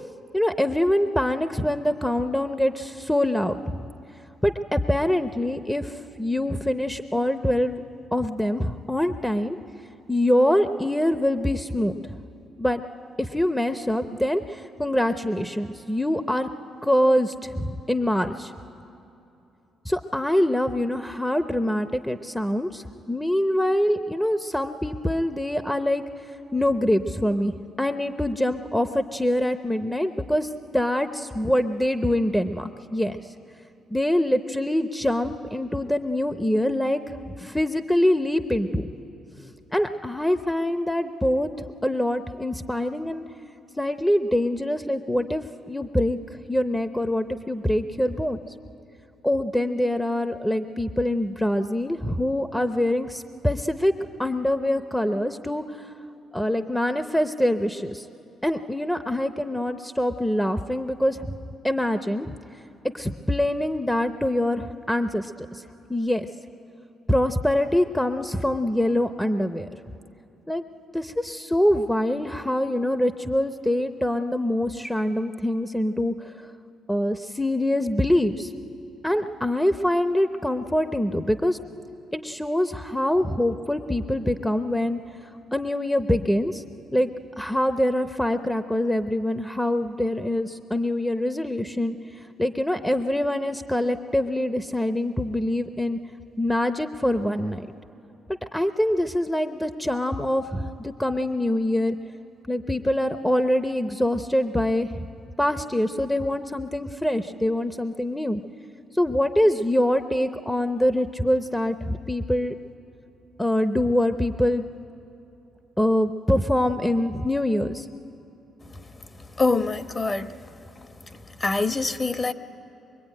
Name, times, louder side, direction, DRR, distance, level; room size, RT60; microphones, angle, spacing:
voice 1, 0.3-3.5 4.4-7.8 8.1-9.6 10.1-12.2 12.6-12.8 13.2-16.5 16.8-18.5 19.8-26.0 26.5-27.5 27.8-33.2 33.9-38.9 39.3-41.5 41.8-43.2 43.8-48.5 49.2-53.9 54.2-55.9 56.3-58.1 58.4-61.3 61.6-62.3 62.9-65.6 65.9-66.3 67.1-69.7 70.5-70.6 70.9-76.5 76.9-78.5 79.0-81.6 82.1-86.6 86.9-87.1 87.4-96.0 96.4-97.7 98.5-102.0 102.5-105.1 105.4-108.4 108.9-112.5 113.4-114.6 115.8-117.9, left 1 dB, 5° left, 8 dB, 0.7 m, -24 dB
voice 2, 119.4-120.3 121.4-122.3, left 3 dB, 30° left, 9 dB, 1.0 m, -24 dB
23.5 x 23.0 x 9.1 m, 3.0 s
cardioid pair, 90°, 0 cm